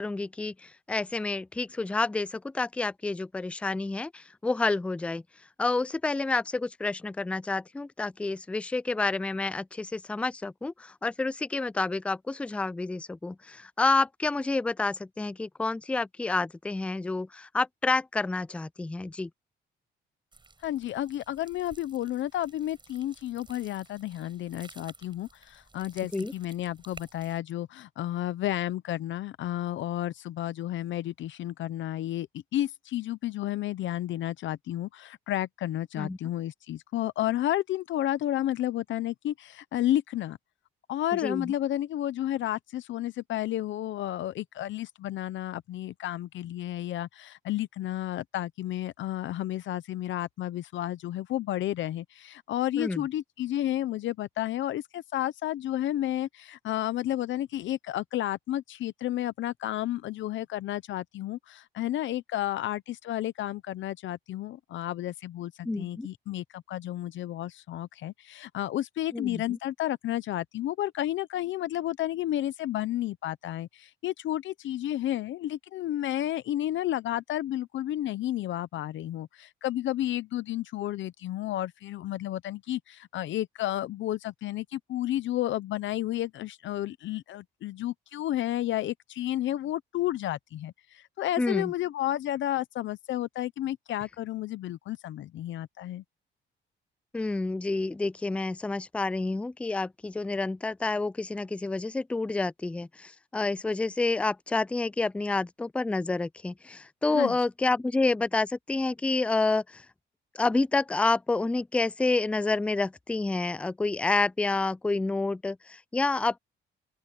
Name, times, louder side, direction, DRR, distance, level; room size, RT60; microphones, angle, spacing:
voice 1, 0.0-5.2 5.6-19.3 26.1-26.3 36.0-36.2 41.2-41.5 52.8-53.0 65.6-66.1 69.1-69.6 91.4-91.7 97.1-109.8 110.3-116.4, left 3 dB, 5° left, 0.3 m, -29 dB
sound 1, 20.3-27.4, right 3 dB, 25° right, 6.0 m, -53 dB
voice 2, 20.6-40.4 40.9-96.0 107.1-107.4, left 13 dB, 75° left, 0.7 m, -31 dB
open air
cardioid pair, 90°, 20 cm